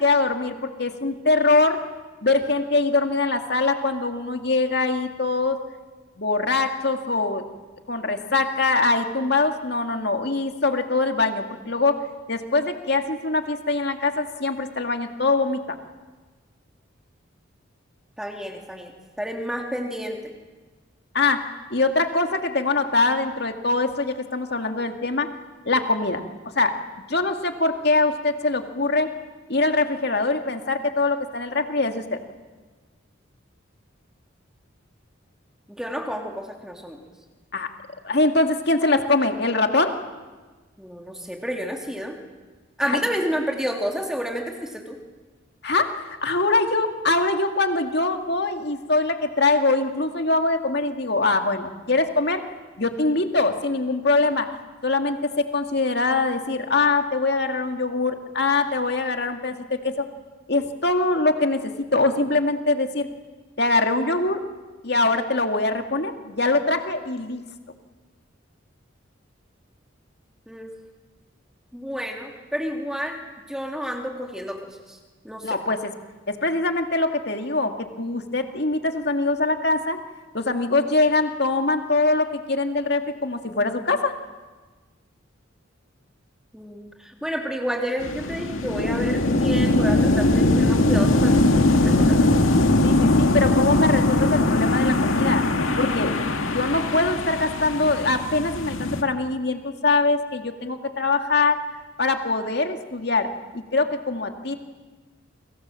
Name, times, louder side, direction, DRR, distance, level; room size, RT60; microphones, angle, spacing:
voice 1, 0.0-1.8 2.2-5.6 6.2-7.4 7.9-12.0 12.3-15.8 21.1-21.4 21.7-25.3 25.7-26.2 26.6-26.8 27.1-29.1 29.5-32.2 37.5-37.7 38.0-40.0 42.9-43.0 45.6-52.4 52.8-54.5 54.8-60.1 60.5-61.6 61.9-63.1 63.6-64.4 64.8-67.4 75.4-75.9 76.3-80.0 80.3-84.1 92.8-95.4 95.8-96.1 96.4-101.6 102.0-103.3 103.5-104.5, left 3 dB, 55° left, 5 dB, 2.2 m, -23 dB
voice 2, 18.2-18.9 19.2-20.3 35.7-37.0 40.8-42.2 42.8-45.0 70.5-70.7 71.7-73.2 73.5-75.0 75.2-75.6 86.5-92.3, equal, 5° right, 1 dB, 3.3 m, -30 dB
sound 1, 88.0-99.0, left 2 dB, 90° left, 2.0 m, -20 dB
29.5 x 25.0 x 7.7 m, 1.3 s
head